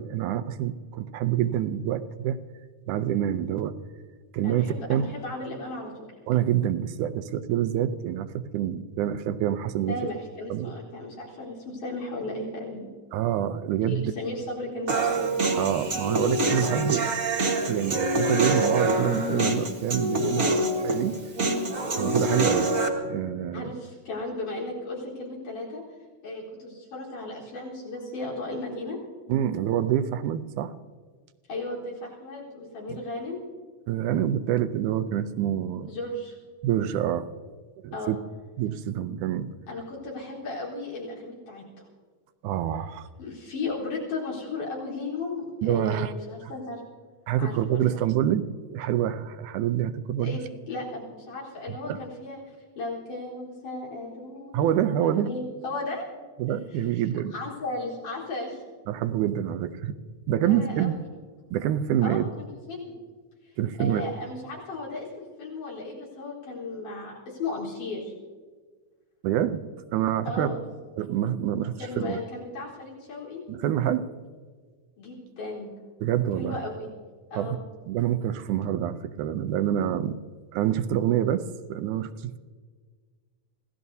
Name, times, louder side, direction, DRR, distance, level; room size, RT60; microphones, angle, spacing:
voice 1, 0.0-2.4 2.9-3.8 4.3-5.1 6.3-10.0 10.5-10.7 13.1-14.1 15.5-17.1 17.6-20.4 20.8-21.2 22.0-22.7 23.0-23.7 29.3-30.7 32.9-33.0 33.9-35.9 36.6-37.3 37.8-38.2 38.6-39.5 42.4-43.1 45.6-46.1 47.3-48.4 48.7-50.4 51.9-52.0 54.5-55.3 56.4-57.3 58.9-60.0 60.3-61.0 61.5-62.3 63.6-64.1 69.2-69.6 69.9-70.5 71.0-72.2 73.5-74.1 76.0-76.6 77.4-77.6 77.8-80.2 80.5-82.4, right 10 dB, 80° right, 11 dB, 2.1 m, -26 dB
voice 2, 4.4-6.1 9.9-12.9 13.8-15.3 20.4-20.6 23.5-25.8 26.2-29.0 31.5-33.4 35.9-36.3 37.9-38.2 39.7-41.9 43.2-46.8 47.4-48.0 50.2-54.7 55.0-56.1 57.3-58.6 60.4-61.0 62.0-63.0 63.8-68.1 70.3-70.6 71.8-73.4 75.0-75.7 76.4-76.9 77.3-77.7, left 2 dB, 85° left, -5 dB, 5.5 m, -35 dB
Human voice, 14.9-22.9, right 2 dB, 40° right, 1.2 m, -25 dB
26.5 x 16.5 x 2.7 m, 1.5 s
omnidirectional pair, 3.5 m